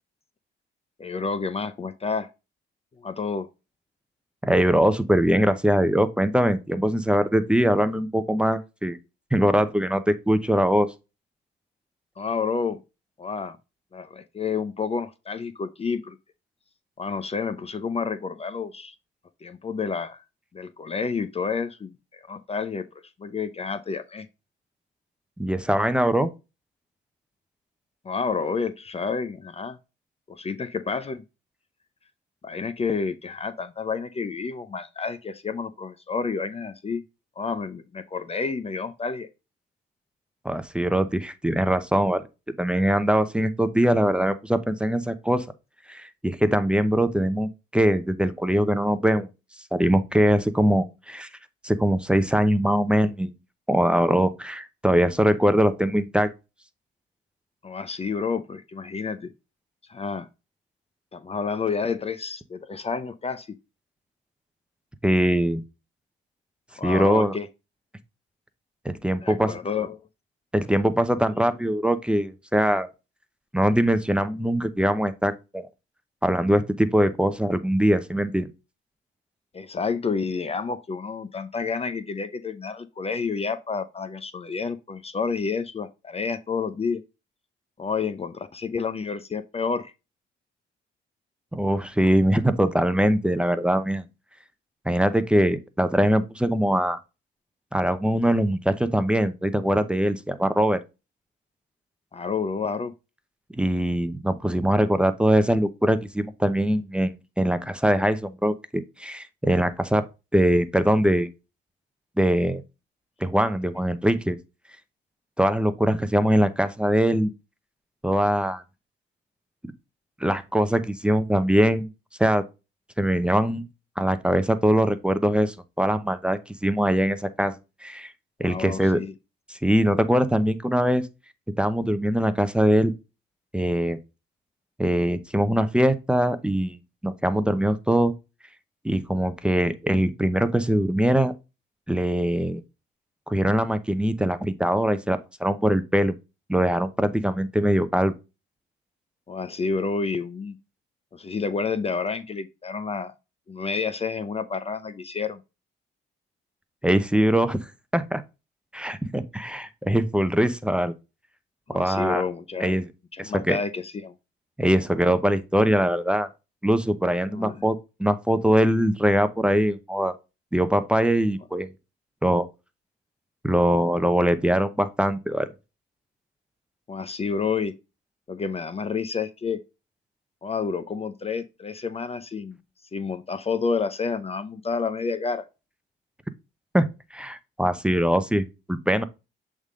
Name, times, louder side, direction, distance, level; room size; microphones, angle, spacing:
voice 1, 1.0-2.3 3.0-3.5 12.2-12.8 13.2-13.6 13.9-16.2 17.0-18.9 19.4-20.2 20.5-22.9 23.2-24.3 28.0-29.8 30.3-31.2 32.4-37.0 37.4-39.3 57.6-59.3 59.9-60.3 61.1-63.5 66.8-67.5 69.2-70.0 79.5-87.0 87.8-89.9 102.1-102.9 128.4-129.1 149.3-150.6 151.1-153.1 153.5-155.4 161.7-162.8 163.1-164.1 167.3-167.6 176.9-177.7 178.3-179.6 180.4-182.6 182.9-185.4, left 5 dB, 30° left, 0.6 m, -29 dB
voice 2, 4.4-9.0 9.3-10.9 25.4-26.3 40.4-42.2 42.6-45.5 45.9-49.3 49.7-51.3 51.6-53.3 53.7-56.3 65.0-65.6 66.8-67.3 68.8-69.6 70.5-72.9 73.5-75.7 76.2-78.5 91.5-94.0 94.9-97.0 97.7-100.8 103.6-110.1 110.3-111.3 112.2-112.6 113.2-114.4 115.4-117.3 118.0-118.6 120.2-121.9 122.2-122.4 123.0-123.6 124.0-127.5 127.8-128.1 128.4-129.0 129.5-131.1 131.6-132.9 133.5-134.0 134.8-136.8 137.0-138.1 138.8-141.3 141.9-142.6 143.3-146.1 146.5-148.1 156.8-157.6 157.9-158.2 158.7-160.9 161.7-162.2 162.6-162.9 163.2-163.6 164.6-166.3 166.6-170.1 170.5-171.7 172.2-172.5 173.4-175.5 186.7-189.0, equal, 5° right, 0.8 m, -22 dB
8.0 x 3.6 x 3.7 m
cardioid pair, 90°, 20 cm